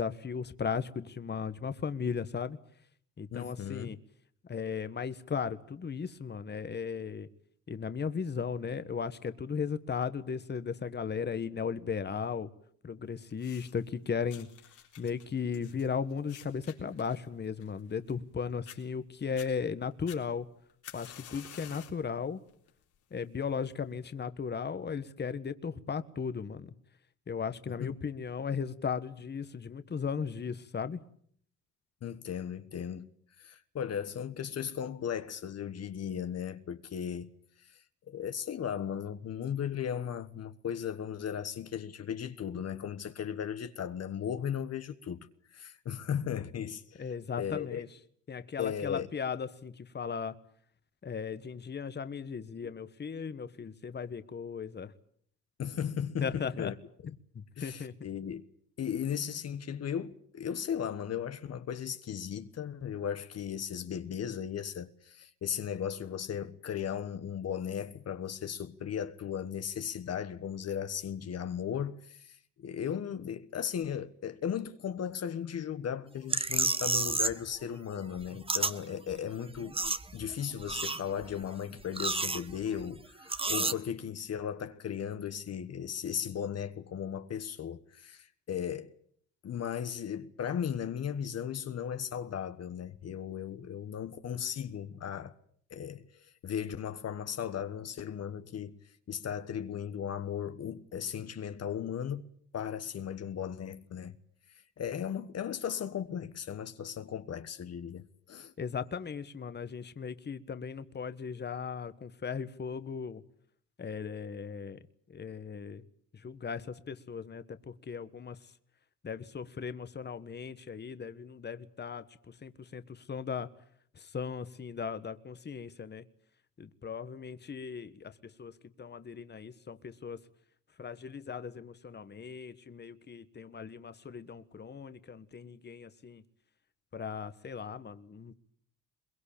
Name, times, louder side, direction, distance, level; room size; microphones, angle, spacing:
voice 1, 0.0-2.6 3.2-4.0 4.5-7.3 7.7-12.5 12.8-14.5 15.0-20.5 20.9-22.4 23.1-26.7 27.3-31.0 47.0-47.9 48.3-50.3 51.0-54.9 56.2-56.7 57.3-57.9 108.6-113.2 113.8-114.8 115.1-115.8 116.1-118.4 119.0-123.5 123.9-126.0 126.6-128.5 128.8-130.2 130.8-136.2 136.9-138.3, left 6 dB, 35° left, 1.4 m, -37 dB
voice 2, 3.3-3.9 27.8-27.9 32.0-33.1 33.4-37.3 37.6-37.8 38.1-45.3 45.5-47.8 48.6-49.1 55.6-56.7 57.6-58.4 58.8-79.8 80.1-88.9 89.4-95.3 95.7-98.8 99.1-102.3 102.5-104.1 104.8-108.5, left 8 dB, 55° left, 1.3 m, -36 dB
sound 1, 13.3-13.9 14.3-18.3 18.7-18.8 19.2-19.5 20.1-22.0 22.5-22.8 23.6-23.7, left 11 dB, 80° left, 3.7 m, -50 dB
sound 2, 76.3-77.5 77.7-78.8 79.1-79.2 79.4-80.3 80.6-81.3 81.8-82.8 83.3-83.7, right 3 dB, 20° right, 1.1 m, -31 dB
22.5 x 21.5 x 8.6 m
cardioid pair, 90°, 30 cm